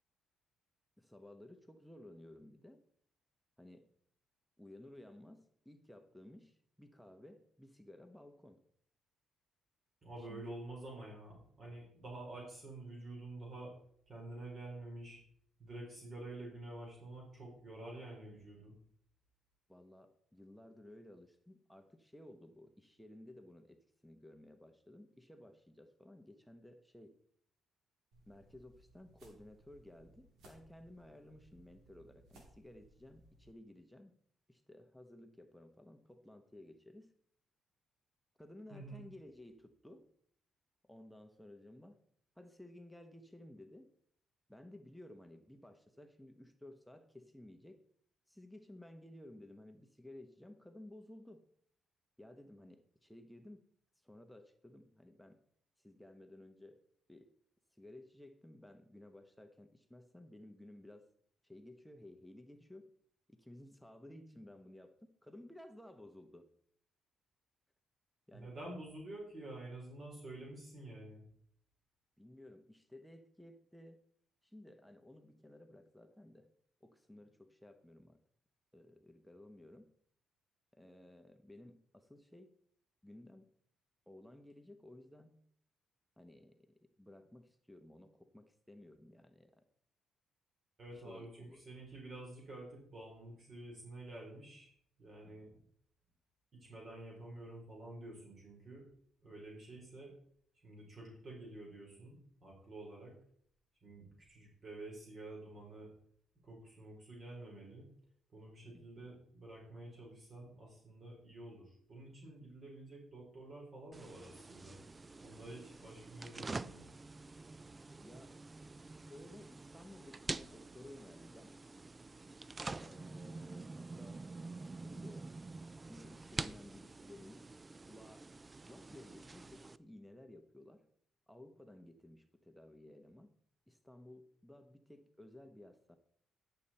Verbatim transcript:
Sabahları çok zorlanıyorum bir de. Hani uyanır uyanmaz ilk yaptığım iş bir kahve, bir sigara, balkon. Abi öyle Şimdi olmaz ama ya. Hani daha açsın, vücudun daha kendine gelmemiş. Direkt sigarayla güne başlamak çok yorar yani vücudu. valla yıllardır öyle alıştım. Artık şey oldu bu. İş yerinde de bunun etkisini görmeye başladım. İşe başlayacağız falan. Geçen de şey merkez ofisten koordinatör geldi. Ben kendimi ayarlamışım mentor olarak. Hani sigara içeceğim, içeri gireceğim. İşte hazırlık yaparım falan. Toplantıya geçeriz. Kadının Hı hı. erken geleceği tuttu. Ondan sonracığıma hadi Sezgin gel geçelim dedi. Ben de biliyorum hani bir başlasak şimdi üç dört saat kesilmeyecek. Siz geçin ben geliyorum dedim. Hani bir sigara içeceğim. Kadın bozuldu. Ya dedim hani içeri girdim. Sonra da açıkladım. Hani ben siz gelmeden önce bir sigara içecektim. Ben güne başlarken içmezsem benim günüm biraz şey geçiyor. Heyheyli geçiyor. İkimizin sağlığı için ben bunu yaptım. Kadın biraz daha bozuldu. Yani Neden bozuluyor ki ya? En azından söylemişsin yani. bilmiyorum işte de etki etti. Şimdi hani onu bir kenara bırak zaten de. O kısımları çok şey yapmıyorum artık. Ee, ırgalamıyorum. Ee, benim asıl şey gündem oğlan gelecek. O yüzden hani bırakmak istiyorum. Ona kopmak istemiyorum yani. Evet Şey abi, çünkü olur. seninki birazcık artık bağımlılık seviyesine gelmiş. Yani içmeden yapamıyorum falan diyorsun çünkü. Öyle bir şeyse şimdi çocuk da geliyor diyorsun haklı olarak. Şimdi küçücük bebeğe sigara dumanı kokusu mokusu gelmemeli. Bunu bir şekilde bırakmaya çalışsan aslında iyi olur. Bunun için gidilebilecek doktorlar falan da var aslında. Onlara hiç başvurmaya çalışsan. Ya şöyle İstanbul'da bir tane doktora önereceğim. Ee, hatta bu hani iş yerinden birisi denemiş. Kulağa, kulak bölgesine çeşitli iğneler yapıyorlar. Avrupa'dan getirmiş bu tedaviye eleman. İstanbul'da bir tek özel bir hastane.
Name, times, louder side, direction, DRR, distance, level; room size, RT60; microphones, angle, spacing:
voice 1, 1.0-2.8 3.6-3.9 4.6-8.6 10.2-10.6 19.7-27.2 28.3-34.2 34.5-37.1 38.4-40.1 40.8-42.0 42.4-43.9 44.5-47.8 48.3-51.5 52.2-53.7 54.0-55.4 55.8-56.8 57.1-57.3 57.7-61.1 61.4-62.9 63.3-66.5 68.3-68.5 72.2-74.0 74.4-76.5 76.8-78.2 78.7-79.9 80.7-82.5 83.0-83.5 84.1-85.4 86.2-89.6 90.9-91.6 95.2-95.6 108.7-109.1 118.0-118.4 118.9-121.6 122.8-124.2 124.7-125.3 125.9-127.5 127.8-128.3 128.6-130.9 131.3-133.3 133.7-136.0, left 1 dB, ahead, 6 dB, 0.9 m, -56 dB
voice 2, 10.0-13.7 14.1-15.2 15.6-18.7 38.7-39.0 68.3-71.2 90.8-94.7 95.0-95.5 96.5-98.9 99.2-100.1 100.6-103.1 103.8-105.9 106.4-107.9 108.3-114.8 115.2-116.9, right 2 dB, 45° right, -1 dB, 4.0 m, -49 dB
sound 1, 28.1-33.5, right 2 dB, 85° right, 2.7 m, -64 dB
sound 2, 113.9-129.8, right 3 dB, 25° right, 0.4 m, -47 dB
10.5 x 6.8 x 4.2 m, 0.64 s
cardioid pair, 90°, 0 cm